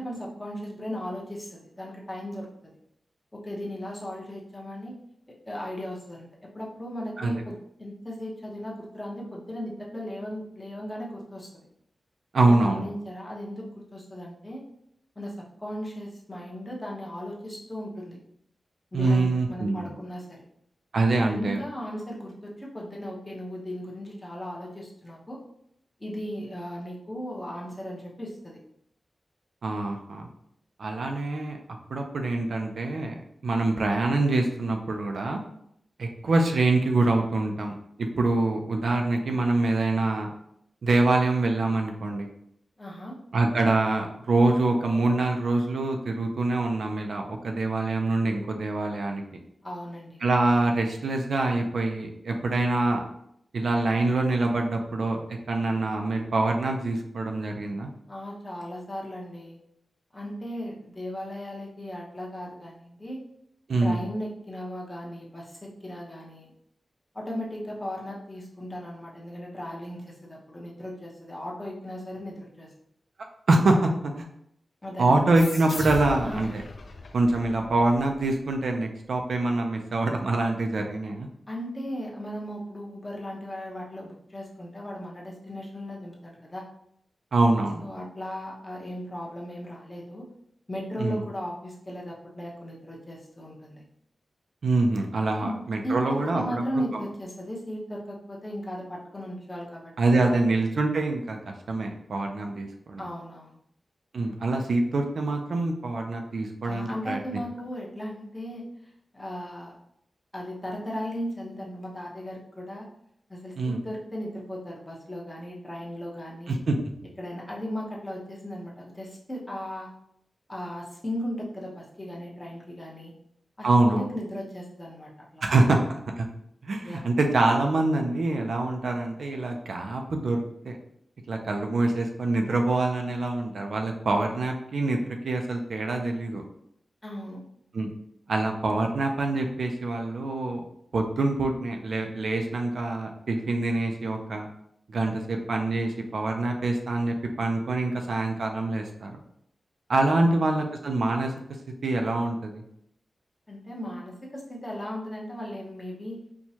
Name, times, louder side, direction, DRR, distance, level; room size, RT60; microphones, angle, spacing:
voice 1, 0.0-2.8 3.3-4.9 5.3-11.7 12.4-14.6 15.2-18.2 18.9-20.4 21.1-25.4 26.0-28.6 42.8-43.2 49.6-50.2 58.1-59.6 60.1-63.2 63.8-66.5 67.1-72.7 74.8-75.2 76.2-76.5 81.5-86.6 87.8-90.3 90.7-93.8 95.3-95.6 95.8-99.9 100.2-100.4 103.0-103.6 106.6-108.6 109.1-109.8 110.3-112.9 113.3-116.6 117.2-119.9 120.5-123.1 123.6-125.7 126.8-127.1 137.0-137.4 150.1-150.4 153.5-156.2, equal, 15° left, -4 dB, 0.9 m, -37 dB
voice 2, 12.3-12.9 18.9-19.9 20.9-21.6 29.6-30.3 30.8-31.6 31.9-35.4 36.0-40.3 40.8-42.3 43.3-49.2 50.2-53.0 53.5-57.9 63.7-64.0 73.5-74.3 75.0-76.6 77.1-81.3 87.3-87.9 91.0-91.2 94.6-96.6 100.0-103.0 104.1-107.2 113.6-113.8 116.5-116.8 123.6-124.0 125.4-126.3 126.6-130.8 131.3-135.0 135.2-136.4 137.7-137.9 138.3-140.6 140.9-144.5 144.9-149.2 149.9-151.3 151.8-152.6, right 2 dB, 75° right, 3 dB, 0.4 m, -25 dB
sound 1, 75.4-78.6, left 3 dB, 60° left, 0.4 m, -38 dB
4.4 x 2.2 x 2.8 m, 0.73 s
wide cardioid pair, 120°, 0 cm